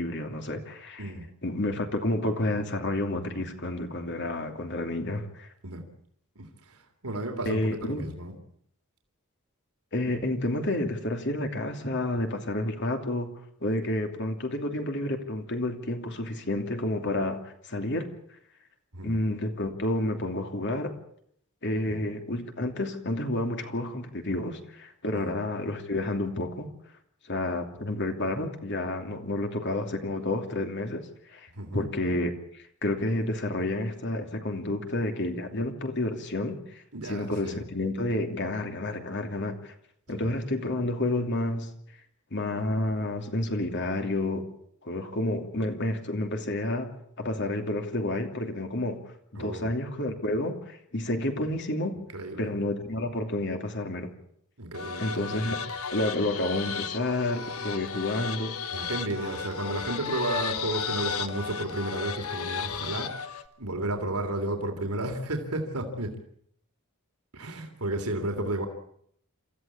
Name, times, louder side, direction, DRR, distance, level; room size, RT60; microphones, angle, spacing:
voice 1, 0.0-1.1 1.4-5.5 7.4-8.1 9.9-13.3 13.6-18.1 19.0-20.9 21.6-26.7 27.3-39.7 40.1-41.7 42.3-44.5 44.8-46.9 47.2-52.0 52.4-54.1 55.0-58.6, left 1 dB, 55° left, 5 dB, 2.8 m, -30 dB
voice 2, 6.3-8.4 18.9-19.2 21.9-22.1 25.1-25.3 31.5-31.9 36.9-37.6 49.3-49.7 52.1-52.5 54.6-55.5 58.7-63.1 63.6-66.1 67.3-68.7, right 1 dB, 90° right, 4 dB, 3.1 m, -33 dB
sound 1, 54.7-63.5, left 6 dB, 80° left, 1.5 m, -34 dB
27.5 x 14.5 x 8.5 m, 0.69 s
head